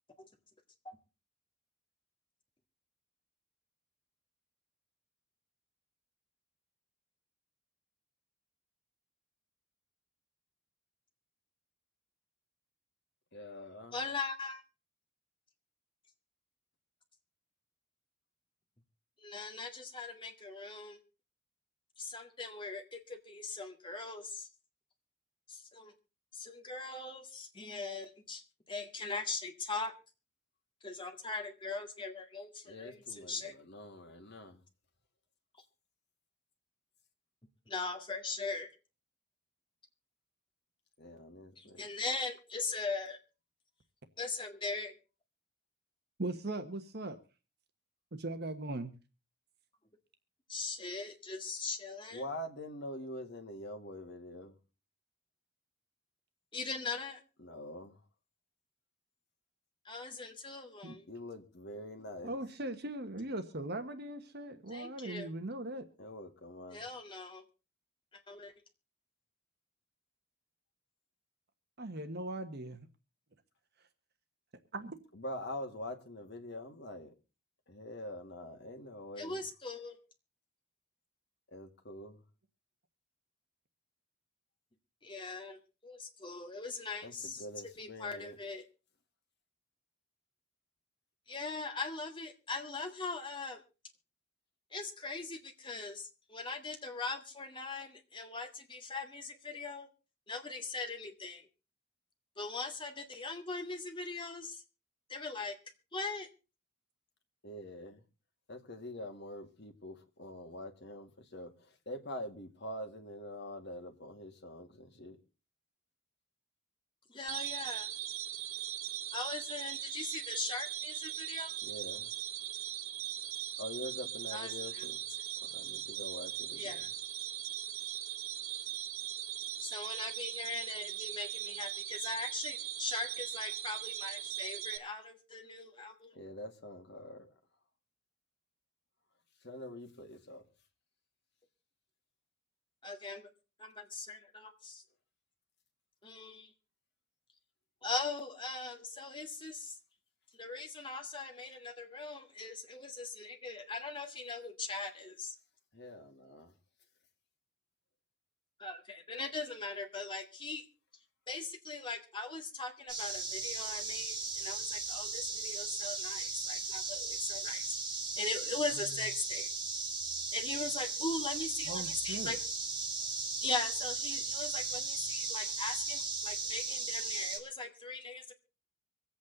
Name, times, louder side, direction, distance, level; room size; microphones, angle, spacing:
voice 1, 13.3-14.0 32.6-34.6 41.0-41.8 52.1-54.6 57.4-58.0 61.1-62.3 66.0-66.9 75.1-77.1 77.7-79.4 81.5-82.2 87.0-88.4 107.4-108.0 108.5-115.2 121.6-122.1 123.6-125.0 125.4-126.9 136.1-137.3 139.4-140.4 155.7-156.5, left 1 dB, 55° left, 2.1 m, -45 dB
voice 2, 13.9-14.6 19.2-21.0 22.0-24.5 25.7-25.9 26.3-28.4 28.7-29.9 30.8-33.5 37.7-38.7 41.8-43.2 44.2-44.9 50.5-52.2 56.5-57.2 59.9-61.0 64.7-65.3 66.7-67.4 68.3-68.5 79.2-80.0 85.0-87.4 87.8-88.6 91.3-93.6 94.7-99.9 100.3-101.4 102.4-104.6 105.1-105.5 105.9-106.3 117.1-117.9 119.1-121.5 124.3-124.8 126.6-126.9 129.6-136.1 142.8-143.2 143.6-144.8 146.0-146.5 147.8-149.7 150.4-155.3 158.6-160.6 161.3-167.8 168.2-169.5 170.3-172.4 173.4-178.3, left 3 dB, 25° left, 1.9 m, -40 dB
voice 3, 46.2-47.2 48.1-48.9 60.8-61.0 62.2-65.9 71.8-72.9 74.7-75.0 168.8-169.1 171.6-172.4, right 2 dB, 50° right, 1.2 m, -39 dB
sound 1, 117.3-134.8, right 12 dB, 80° right, 1.1 m, -40 dB
sound 2, 162.9-177.4, right 4 dB, 25° right, 3.1 m, -37 dB
25.0 x 8.5 x 4.0 m
head